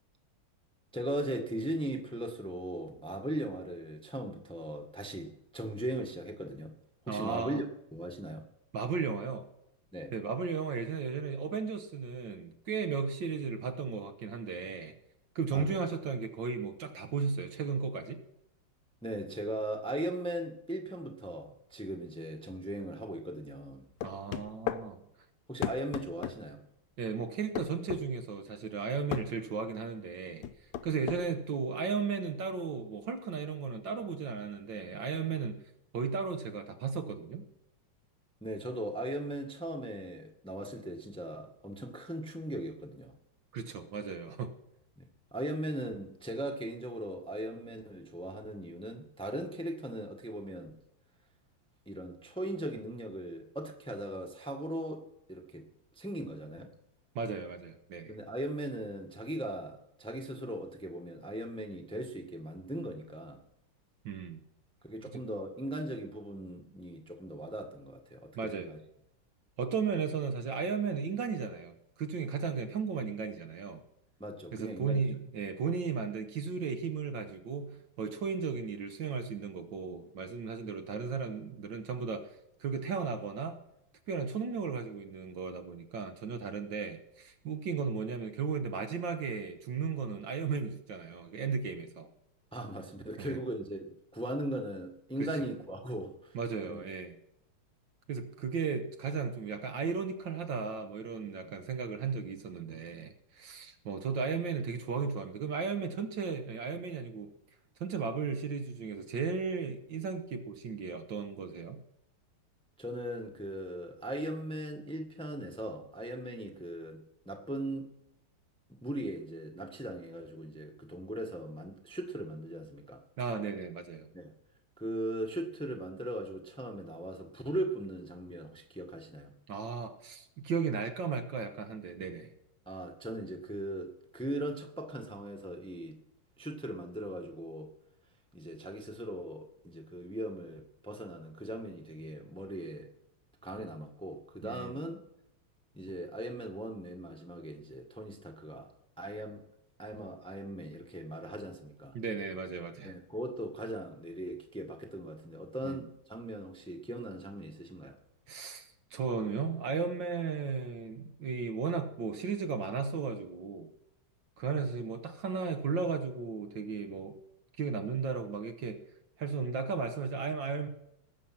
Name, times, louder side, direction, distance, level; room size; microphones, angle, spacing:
voice 1, 0.9-6.7 7.1-7.7 7.9-8.4 9.9-10.1 15.5-15.8 19.0-23.9 25.5-26.6 38.4-43.1 45.0-50.8 51.9-55.7 55.9-56.7 58.1-63.4 64.8-68.8 74.2-75.1 92.5-96.4 96.6-96.8 112.8-117.9 118.8-123.0 124.1-124.3 124.8-129.3 132.7-136.0 136.4-137.7 138.3-142.9 143.4-145.0 145.7-148.7 149.0-149.5 149.8-152.0 152.8-158.0, right 1 dB, 5° left, 1.2 m, -39 dB
voice 2, 7.1-7.6 8.7-9.5 10.1-15.0 15.4-18.2 24.0-25.0 27.0-30.5 30.8-35.6 35.9-37.5 43.5-44.5 57.2-58.1 64.1-64.5 65.1-65.2 68.4-68.7 69.6-73.8 74.5-82.3 82.6-83.6 84.1-92.1 93.2-93.4 95.2-95.5 96.3-97.2 98.1-107.3 107.8-111.8 123.2-124.1 129.5-132.3 144.4-144.7 151.9-152.9 155.6-155.8 158.3-163.7 164.4-167.2 167.6-168.8 169.2-170.7, right 5 dB, 65° right, 1.7 m, -35 dB
sound 1, 24.0-24.8 25.6-26.4 27.6-28.0 29.1-29.3 30.4-31.2, left 10 dB, 70° left, 1.0 m, -34 dB
20.0 x 7.3 x 5.9 m
omnidirectional pair, 2.3 m